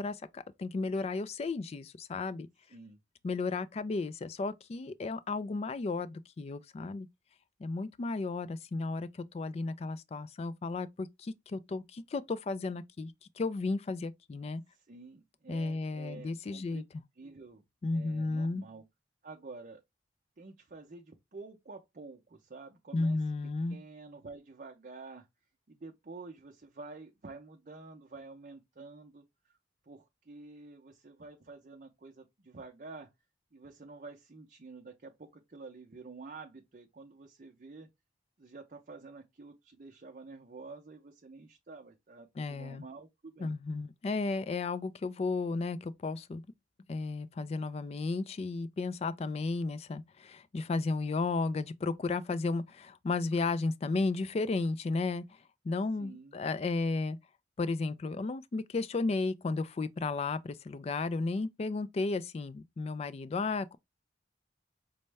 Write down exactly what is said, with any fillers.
essa ca tem que melhorar, eu sei disso, sabe. Sim. Melhorar a cabeça, só que é algo maior do que eu, sabe. É muito maior, assim, a hora que eu tô ali naquela situação, eu falo: "Ai, por que que eu tô o que que eu tô fazendo aqui? Que que eu vim fazer aqui?", né. Sim, é É, é desse jeito. compreensível, é Uhum. normal. Agora, tente fazer de pouco a pouco, sabe. Comece Uhum. pequeno, vai devagar, e depois você vai vai mudando, vai aumentando, porque você vai fazendo a coisa devagar e você não vai sentindo. Daqui a pouco aquilo ali vira um hábito, e quando você vê, você já tá fazendo aquilo que te deixava nervosa e você nem estava, tá tudo É. normal, tudo bem. Uhum. É é algo que eu vou, né, que eu posso, eh, fazer novamente e pensar também nessa de fazer um ioga, de procurar fazer uma umas viagens também diferente, né. Não, Sim. eh, por exemplo, eu não me questionei quando eu fui pra lá, pra esse lugar, eu nem perguntei, assim, para o meu marido: "Ah"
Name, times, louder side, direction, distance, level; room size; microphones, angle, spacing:
voice 1, 0.0-2.5 3.2-7.1 7.6-14.6 15.5-16.8 17.8-18.6 22.9-23.8 42.4-42.8 43.4-46.4 46.9-55.3 55.6-57.2 57.6-63.8, left 3 dB, 35° left, 0.3 m, -34 dB
voice 2, 14.7-16.8 17.2-17.6 17.9-18.8 19.2-19.8 20.4-23.2 23.7-25.3 25.7-29.6 29.8-33.1 33.5-37.9 38.4-43.5 56.0-56.4, right 3 dB, 45° right, 0.6 m, -49 dB
5.3 x 2.1 x 3.3 m
head